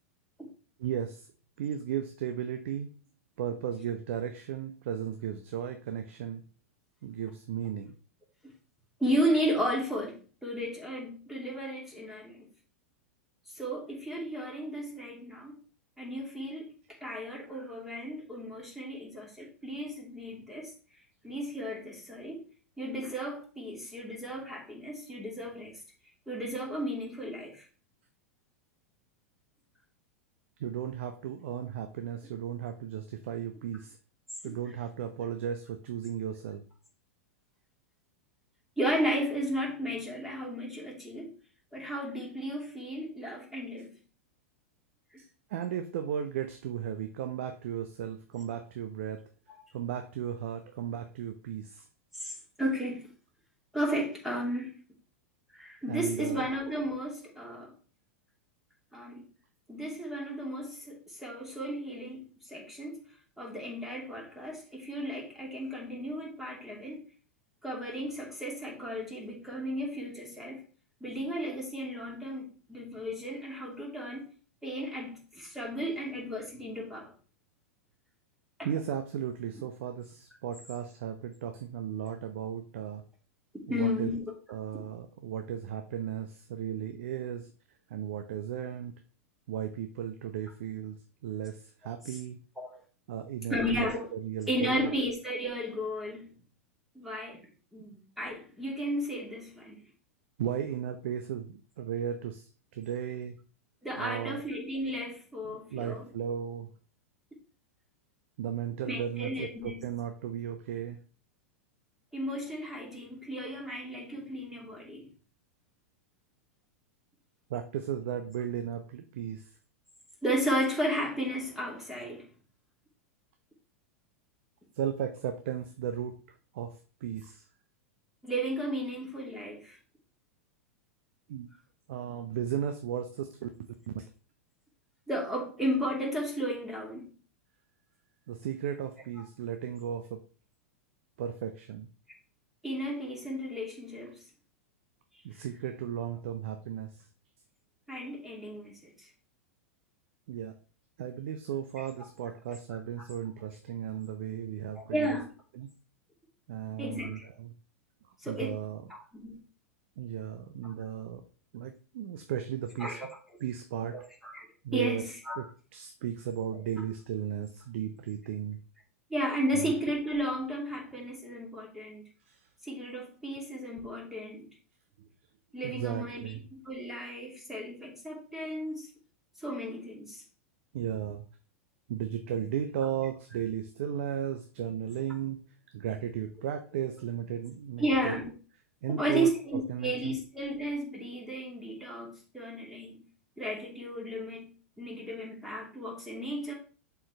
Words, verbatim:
Yes, peace gives stability, purpose gives direction, presence gives joy, connection gives meaning. You need all four to reach a, to live a rich inner life. So, if you're hearing this right now and you feel tired, overwhelmed, emotionally exhausted, please read this. Please hear this. Sorry. You deserve peace. You deserve happiness. You deserve rest. You deserve a meaningful life. You don't have to earn happiness, you don't have to justify your peace, you don't have to apologize for choosing yourself. Your life is not measured by how much you achieve, but how deeply you feel, love, and live. And if the world gets too heavy, come back to yourself, come back to your breath, come back to your heart, come back to your peace. Okay, perfect. Um, this And is uh, one of the most uh, Um, this is one of the most soul healing sections of the entire podcast. If you like, I can continue with part eleven, covering success psychology, becoming a future self, building a legacy and long term vision, and how to turn pain and struggle and adversity into power. yes, absolutely. So far, this podcast have been talking a lot about uh, what is Hmm. uh, what is happiness really is and what isn't, why people today feels less happy, uh, inner peace, Yeah, the real inner goal. peace, the real goal. Why? I you can say this one. Why inner peace is rare to s- today, The art uh, of letting life flow. life flow. flow, the mental Mental wellness, it's okay illness. not to be okay. Emotional hygiene. Clear your mind like you clean your body. Practices that build inner p- peace. The search for happiness outside. Self acceptance, the root of peace. Living a meaningful life. Uh, business versus fulfillment. The uh, importance of slowing down. The secret of peace, letting go of a perfection. Inner peace in relationships. The secret to long term happiness. And ending message. Yeah, I believe so far this podcast have been so interesting and the way we have been Yeah, discussing and exactly. um, So it. the yeah the like especially the peace peace part where Yes. it speaks about daily stillness, deep breathing. Yeah, and the Uh, secret to long term happiness is important. Secret of peace is important. Living a more exactly. meaningful life, self acceptance, so many things. Yeah, digital detox, daily stillness, journaling, gratitude practice, limited negative Yeah, all these input, things daily procrastination. stillness, breathing, detox, journaling, gratitude, limit negative impact, walks in nature.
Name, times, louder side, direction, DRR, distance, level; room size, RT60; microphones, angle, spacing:
voice 1, 0.8-1.3 1.6-2.9 3.4-6.4 7.0-8.0 19.4-19.5 30.6-34.0 34.4-36.6 45.2-49.2 49.7-51.9 55.9-56.5 78.6-83.0 83.7-84.1 84.5-87.5 87.9-89.0 89.5-92.4 93.1-95.0 100.4-103.4 104.0-104.4 105.4-106.7 108.4-111.0 117.5-119.5 124.7-127.5 131.3-131.5 131.9-134.1 138.3-140.2 141.2-141.9 145.2-147.1 150.3-150.5 151.0-155.1 155.5-155.7 156.5-157.5 158.3-158.9 160.0-161.2 161.5-163.0 163.4-164.0 164.6-165.0 165.4-165.5 165.7-168.6 169.5-169.7 172.3-172.4 175.0-175.1 175.6-176.5 180.7-181.3 181.9-185.4 185.7-188.2 188.8-189.3 189.7-190.2, right 9 dB, 55° right, 7 dB, 0.7 m, -35 dB
voice 2, 9.0-12.5 13.5-15.6 16.0-16.7 17.0-20.7 21.2-22.4 22.8-25.7 26.3-27.6 34.4-34.7 38.8-41.3 41.7-43.9 49.5-49.6 52.2-53.1 53.7-54.7 55.5-57.7 58.9-59.3 59.7-63.0 63.4-67.0 67.6-70.6 71.0-74.3 74.6-77.1 78.6-78.8 83.7-84.3 92.0-92.2 92.5-92.7 93.5-94.1 94.5-96.3 96.9-97.4 97.7-99.8 103.8-106.2 108.8-109.9 112.1-115.1 120.2-122.3 128.2-129.8 135.1-137.1 142.6-144.2 147.9-148.9 151.8-151.9 153.0-153.1 154.7-155.3 156.8-157.2 158.2-158.6 158.9-159.4 162.8-163.2 163.9-164.5 164.7-165.4 166.5-166.6 169.1-172.0 172.6-174.5 175.5-176.2 176.5-178.9 179.4-180.2 187.8-188.3 188.9-193.0 193.4-196.5, equal, 5° right, -2 dB, 3.0 m, -34 dB
11.0 x 4.6 x 3.4 m, 0.38 s
figure-of-eight pair, 95°, 8 cm